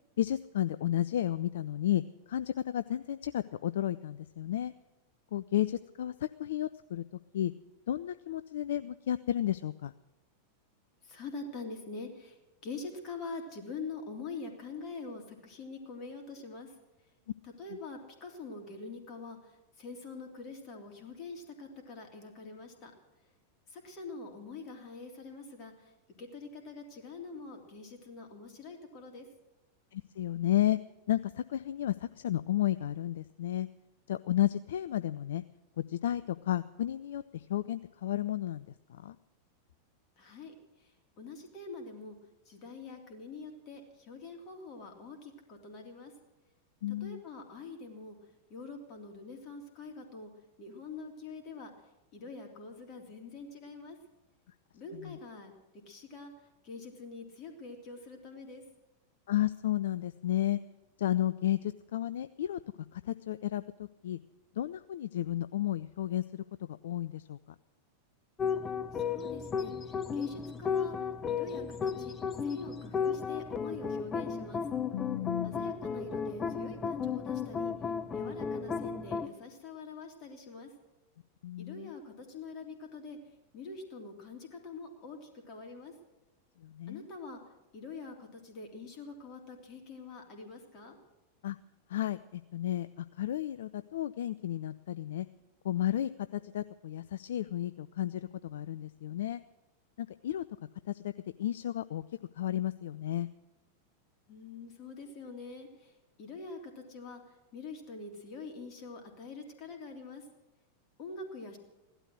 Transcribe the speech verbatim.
美術館で同じ絵を見たのに感じ方が全然違って驚いたんですよね。こう芸術家は作品を作るとき、どんな気持ちでね、向き合ってるんでしょうか。そうだったんですね。芸術家は自分の思いや考えを作品に込めようとします。例えばピカソのゲルニカは戦争の苦しさを表現したかったから描かれました。作者の思いが反映されますが、受け取り方が違うのも芸術の面白いところです。ですよね。なんか作品には作者の思いがあるんですね。じゃあ同じテーマでもね、こう時代とか国によって表現って変わるものなんですか？はい。同じテーマでも時代や国によって表現方法は大きく異なります。例えば愛でもヨーロッパのルネサンス絵画と日本の浮世絵では色や構図が全然違います。文化が歴史が芸術に強く影響するためです。ああ、そうなんですね。じゃあ、あの芸術家はね、色とか形を選ぶとき、どんなふうに自分の思いを表現することが多いんでしょうか。そうですね。芸術家は色や形、線を工夫して思いを表現します。鮮やかな色で強い感情を出したり、柔らかな線で優しさを表したりします。色や形の選び方で見る人の感じ方も大きく変わります。あなたは色や形で印象が変わった経験はありますか？あ、はい。えっとね、明るい色だと元気になったりね、こう丸い形だとこう優しい雰囲気を感じることがあるんですよね。なんか色とか形だけで印象が大きく変わりますよね。うーん、そうですよね。色や形は見る人に強い印象を与える力があります。音楽や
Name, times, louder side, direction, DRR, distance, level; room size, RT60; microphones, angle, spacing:
voice 1, 0.2-2.0 2.3-4.7 5.3-7.0 7.3-7.5 7.9-9.9 29.9-30.8 31.1-33.7 34.1-35.4 35.8-39.1 46.8-47.2 54.9-55.2 59.3-60.6 61.0-62.6 62.9-64.2 64.6-67.4 74.9-75.7 81.4-81.9 86.6-87.0 91.4-91.6 91.9-95.3 95.6-99.4 100.0-100.4 100.9-101.1 101.4-102.0 102.4-103.3, left 12 dB, 60° left, 14 dB, 0.4 m, -32 dB
voice 2, 11.0-12.4 12.6-16.7 17.4-22.9 23.7-25.9 26.2-29.2 40.2-40.5 40.8-40.9 41.2-42.2 42.4-46.1 47.0-48.2 48.5-50.3 50.6-51.7 52.1-54.0 54.7-55.5 55.9-56.3 56.6-58.6 68.9-69.7 70.1-72.1 72.4-74.7 75.4-77.7 78.1-80.7 81.6-83.2 83.5-85.9 86.9-87.4 87.7-90.9 104.3-105.9 106.2-107.2 107.5-110.2 111.0-111.6, left 4 dB, 35° left, 3 dB, 3.2 m, -45 dB
sound 1, 68.4-79.3, left 6 dB, 20° left, 0.8 m, -34 dB
16.5 x 12.0 x 6.3 m, 1.0 s
figure-of-eight pair, 90°, 0 cm